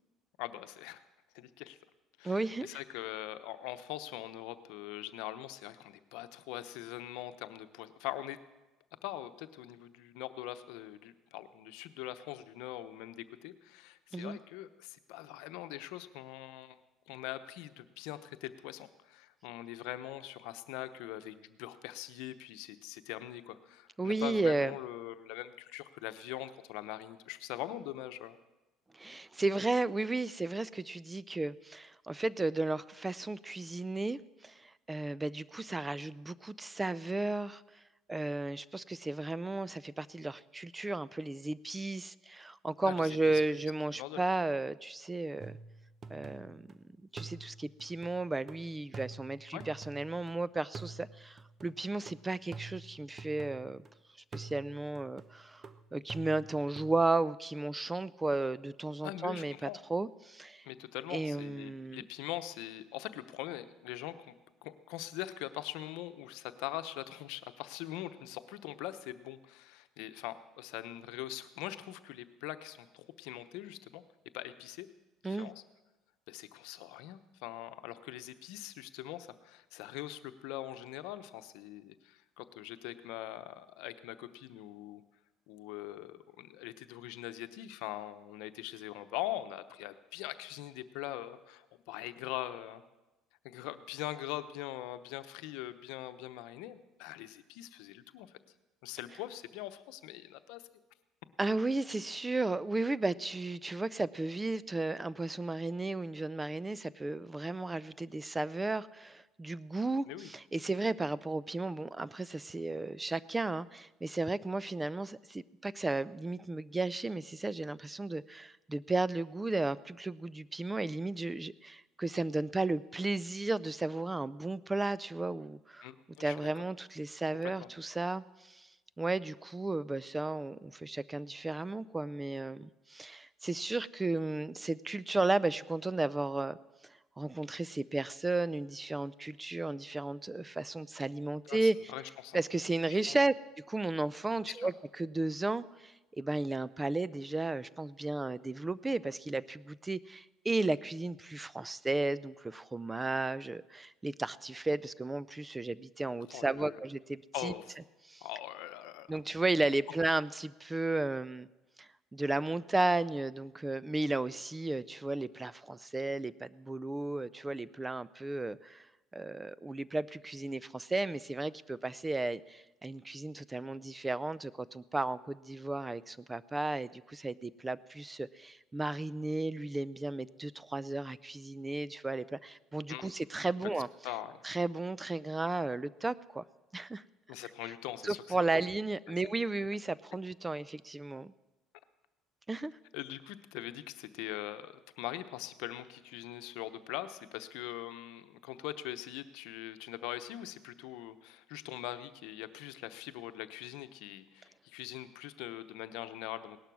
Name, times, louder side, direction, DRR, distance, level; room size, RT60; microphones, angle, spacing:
voice 1, 0.4-1.0 1.3-1.8 2.2-8.4 9.0-16.8 17.1-28.4 42.8-43.6 44.0-44.2 49.5-49.7 59.0-59.8 60.6-64.3 64.6-74.0 74.3-74.9 75.2-75.6 76.3-85.0 85.5-92.8 93.4-98.3 98.8-100.6 110.1-110.3 125.8-126.6 127.4-127.7 141.5-142.4 143.1-143.2 144.4-144.7 156.3-156.8 157.3-157.8 158.2-159.2 182.9-183.1 184.0-184.4 187.3-188.5 189.1-189.2 192.9-206.6, left 14 dB, 85° left, 10 dB, 0.9 m, -42 dB
voice 2, 2.2-2.7 14.1-14.4 24.0-24.7 28.9-37.6 38.1-45.6 46.1-46.7 47.1-53.8 54.3-60.7 61.1-62.0 75.2-75.5 101.4-125.9 126.2-128.7 129.0-136.6 137.2-141.9 142.3-143.3 143.7-157.5 158.1-158.3 159.1-161.5 161.8-168.9 169.1-183.9 184.4-186.4 186.7-187.0 188.0-191.3 192.5-192.8, right 2 dB, 15° right, 18 dB, 0.4 m, -34 dB
sound 1, 45.4-46.7 47.2-50.3 50.7-53.9 54.3-57.0, right 4 dB, 35° right, 1.0 m, -48 dB
18.5 x 12.0 x 6.2 m, 1.1 s
cardioid pair, 105°, 0 cm